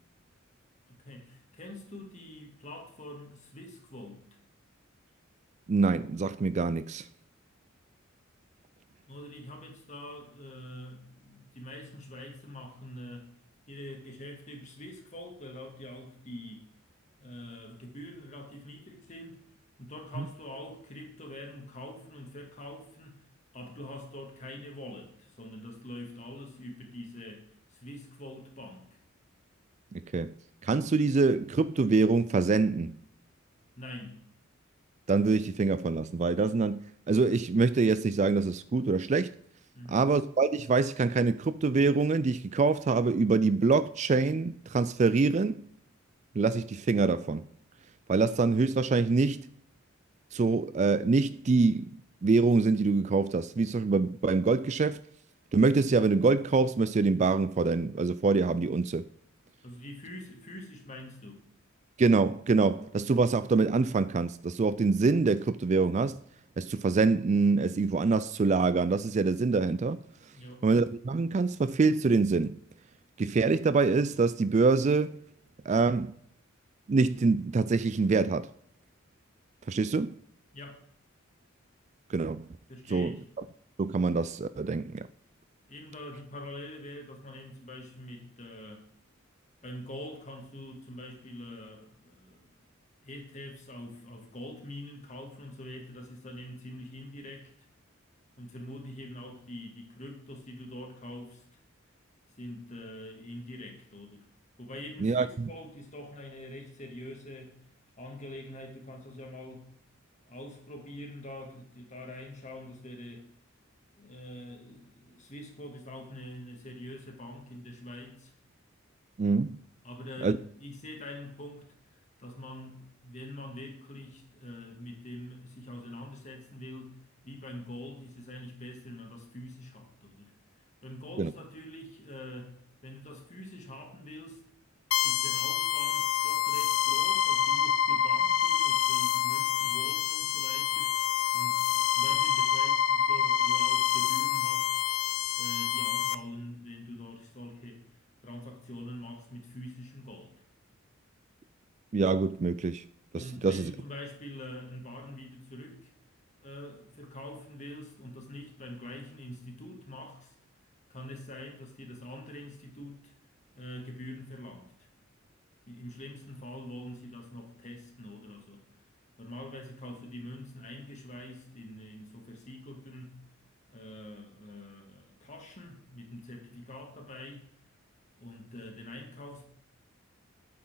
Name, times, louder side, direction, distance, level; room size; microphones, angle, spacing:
voice 1, 0.9-4.2 9.1-13.3 13.7-16.7 17.2-19.4 19.8-23.3 23.5-29.0 33.8-34.3 39.7-40.0 59.6-61.4 70.3-70.6 80.5-80.8 82.7-83.3 85.7-88.9 89.6-92.6 93.0-97.5 98.4-101.4 102.4-104.3 104.6-107.6 108.0-109.7 110.3-113.3 113.9-118.3 119.8-121.7 122.2-130.3 130.8-132.6 132.8-134.4 135.0-141.1 141.3-144.7 145.4-147.8 148.2-150.4 153.1-155.9 156.4-160.3 160.9-163.1 163.5-164.7 165.7-168.7 169.2-173.3 173.7-177.5 178.1-179.4, left 1 dB, 35° left, 2.6 m, -45 dB
voice 2, 5.7-7.1 20.2-20.3 29.9-30.3 30.6-33.0 35.1-36.8 37.1-39.3 39.9-45.6 46.4-47.4 48.1-49.5 50.3-52.0 52.2-55.0 55.5-59.0 62.0-66.1 66.6-70.0 70.6-72.6 73.2-75.2 75.7-76.1 76.9-78.5 79.7-80.2 82.1-82.5 82.9-83.4 83.8-85.1 105.0-105.5 119.2-119.6 120.2-120.4 131.2-131.3 151.9-152.8 153.1-153.7, right 4 dB, 35° right, 0.3 m, -25 dB
sound 1, 134.9-146.1, left 10 dB, 85° left, 0.7 m, -27 dB
11.0 x 8.7 x 3.9 m
head